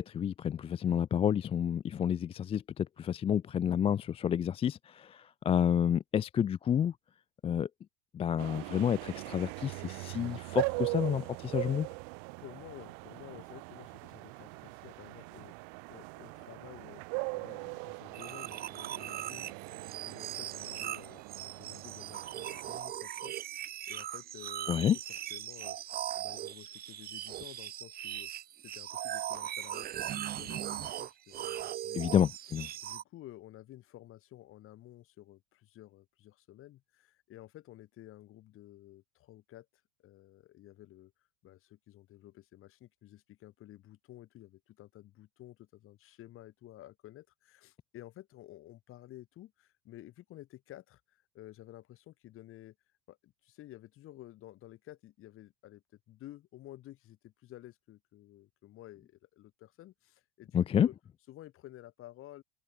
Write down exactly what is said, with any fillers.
oui, ils prennent plus facilement la parole, ils sont ils font les exercices peut-être plus facilement ou prennent la main sur sur l'exercice. Hem, est-ce que du coup, heu, ben, vraiment être extraverti, c'est si fort que ça dans l'apprentissage mot? Pour moi, ouais, pour moi, ouais, c'est vrai que moi, je suis quelqu'un qui est très introverti, heu, au au travail, heu, bah, même quand j'étais plus jeune, heu, je je me disais, bah, les en fait, je me disais, heu, je me disais: «Bon, bah, je suis vraiment pas fort» et en fait, heu, du Ouais. coup, forcément, heu, bah, ils embauchaient que des débutants dans le sens où, heu, c'était impossible de trouver un salarié qui avait plus d'années d'ancienneté puisque c'était un premier poste. Évidemment, évidemment. Du coup, heu, on avait une formation en amont sur, heu, plusieurs, heu, plusieurs semaines et en fait, on était un groupe de trois ou quatre. Heu, il y avait le bah, ceux qui ont développé ces machines qui nous expliquaient un peu les boutons et tout. Il y avait tout un tas de boutons, tout un tas de schémas et tout à à connaître et en fait, on on on parlait et tout, mais vu qu'on était quatre, heu, j'avais l'impression qu'ils donnaient enfin, tu sais, il y avait toujours, heu, dans dans les quatre, il y avait, allez, peut-être deux, au moins deux qui étaient plus à l'aise que que que moi et et la l'autre personne et du OK. coup, heu, souvent ils prenaient la parole.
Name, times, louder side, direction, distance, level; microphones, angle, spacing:
voice 1, 0.0-6.9 7.4-7.7 8.1-11.9 24.7-25.0 31.9-32.7 60.5-60.9, left 9 dB, 20° left, 0.4 m, -29 dB
sound 1, 8.4-22.8, right 40 dB or more, 60° right, 1.1 m, -40 dB
voice 2, 12.4-17.0 17.3-21.2 21.6-25.8 26.1-28.3 28.6-29.9 30.2-32.1 32.8-39.7 40.0-41.1 41.4-52.7 53.1-60.9 61.3-62.4, left 14 dB, 45° left, 7.9 m, -52 dB
sound 2, 18.1-33.0, right 11 dB, 30° right, 0.9 m, -39 dB
supercardioid pair, 110°, 30 cm